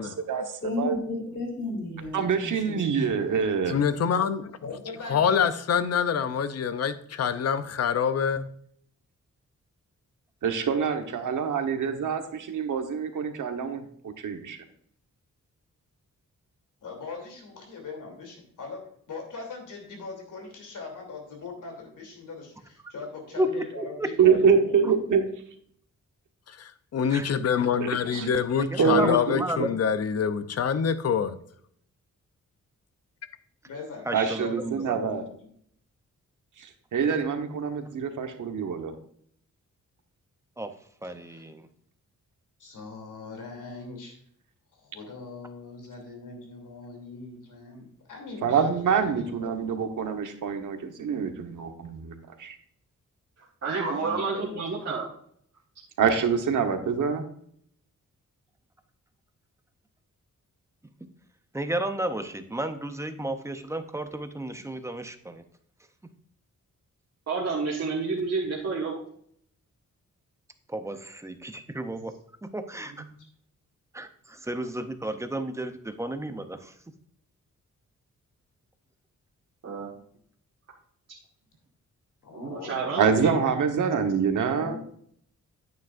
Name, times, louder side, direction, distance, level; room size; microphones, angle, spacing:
voice 1, 0.6-3.1, left 2 dB, 35° left, 3.4 m, -33 dB
voice 2, 2.1-3.8 10.4-14.6 24.2-25.2 27.8-28.3 28.8-29.5 34.1-35.2 36.6-38.9 48.4-52.1 52.4-52.5 56.0-57.2 83.0-84.8, right 6 dB, 90° right, 1.2 m, -25 dB
voice 3, 3.7-4.6 5.1-8.5 26.5-31.4, left 7 dB, 55° left, 0.6 m, -26 dB
voice 4, 4.6-5.4 16.8-24.8 28.8-29.2 33.6-35.3 41.3-41.4 42.6-44.2 44.7-49.5 53.6-54.7 82.2-83.4 84.5-84.8, left 4 dB, 90° left, 3.0 m, -41 dB
voice 5, 23.8-24.1 27.1-27.3 28.6-29.8 34.1-35.0 40.6-40.7 41.0-41.7 61.5-65.4 70.7-72.1 72.5-73.0 73.9-76.7, right 1 dB, 10° right, 0.6 m, -32 dB
voice 6, 53.6-55.1 67.3-69.0 79.6-79.9 82.3-83.4, right 4 dB, 55° right, 1.7 m, -29 dB
9.4 x 9.3 x 2.5 m
wide cardioid pair, 170°, 30 cm